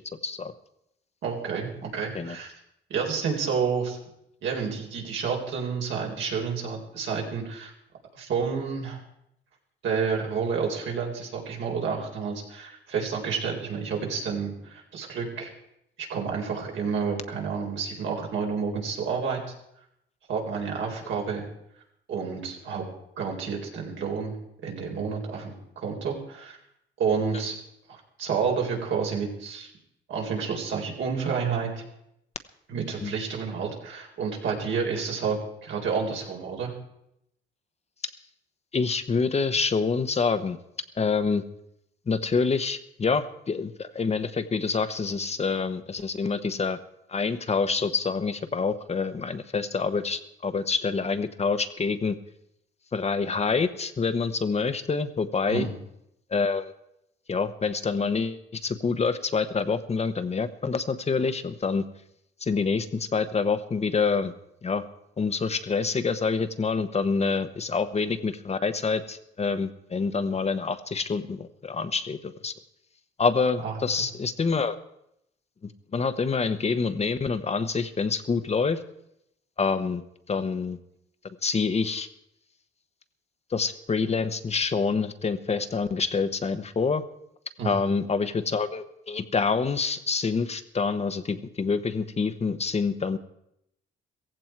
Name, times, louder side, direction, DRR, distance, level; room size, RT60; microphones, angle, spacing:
voice 1, 0.2-0.5 2.1-2.4 27.3-27.4 33.0-33.1 38.7-40.6 41.0-41.4 42.1-46.8 47.1-52.2 52.9-55.7 56.3-56.7 57.3-61.8 62.4-64.3 64.6-64.8 65.2-72.5 73.2-74.8 75.9-78.8 79.6-80.0 80.3-80.8 81.4-82.1 83.5-87.0 87.6-93.2, left 4 dB, 35° left, 10 dB, 1.0 m, -27 dB
voice 2, 1.2-2.5 2.9-4.0 4.4-7.7 8.1-9.0 9.8-15.5 16.1-19.4 20.3-21.5 22.1-22.8 23.2-24.4 24.6-25.5 25.8-26.6 27.0-27.5 27.9-29.7 30.1-31.7 32.7-36.7 55.5-55.7 73.6-73.7 87.6-87.9, right 5 dB, 75° right, 0 dB, 4.2 m, -29 dB
16.0 x 15.5 x 4.6 m, 0.78 s
cardioid pair, 90°, 20 cm